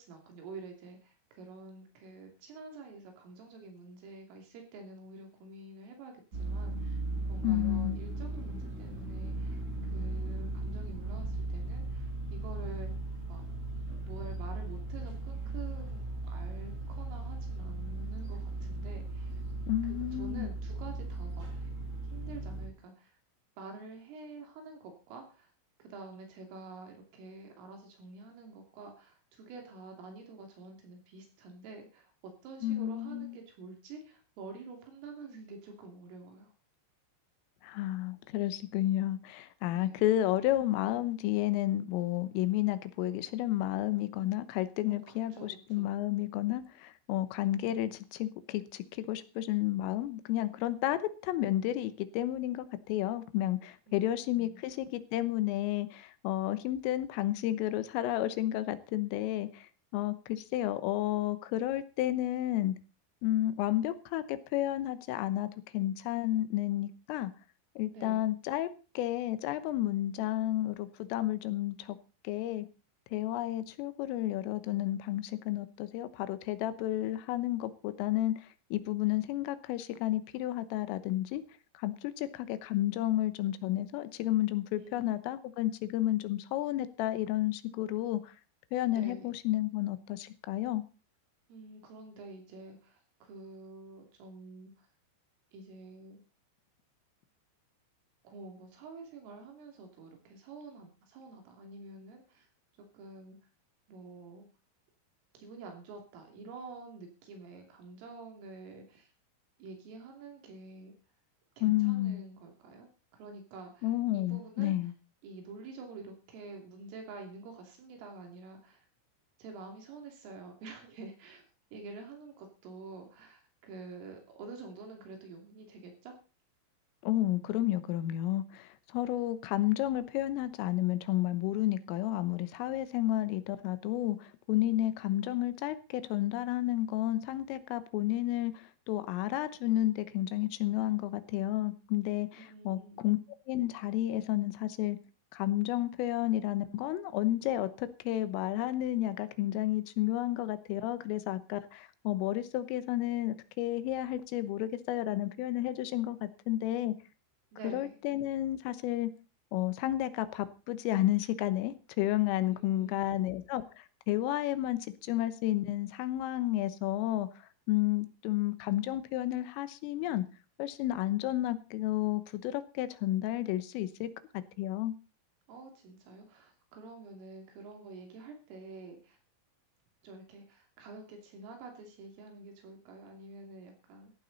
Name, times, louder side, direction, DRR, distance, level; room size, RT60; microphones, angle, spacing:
voice 1, 0.0-7.0 7.3-9.6 9.9-12.9 13.3-13.5 14.0-19.4 19.8-21.7 22.1-23.2 23.6-25.5 25.8-36.5 39.7-40.0 44.9-45.9 53.9-54.6 67.9-68.3 84.8-85.2 88.9-89.3 91.5-94.9 95.5-96.2 98.3-102.5 102.8-103.4 103.9-104.5 105.4-109.1 109.6-110.9 111.6-114.8 115.2-118.9 119.4-121.5 121.7-126.2 142.4-143.0 157.5-158.0 162.5-163.4 175.5-179.2 180.0-184.1, right 3 dB, 80° right, 3 dB, 5.4 m, -48 dB
sound 1, 6.3-22.7, right 2 dB, 50° right, 0.8 m, -37 dB
voice 2, 7.4-8.0 19.7-20.5 32.6-33.4 37.6-62.8 63.2-67.3 67.8-68.7 69.0-72.0 72.3-72.7 73.1-81.4 81.8-88.3 88.7-90.8 111.6-112.2 113.8-114.9 127.0-143.2 143.5-145.0 145.3-156.9 157.6-159.1 159.5-167.3 167.7-170.2 170.6-174.1 174.3-174.9, left 14 dB, 85° left, 13 dB, 3.7 m, -31 dB
15.0 x 14.0 x 4.1 m, 0.34 s
omnidirectional pair, 5.8 m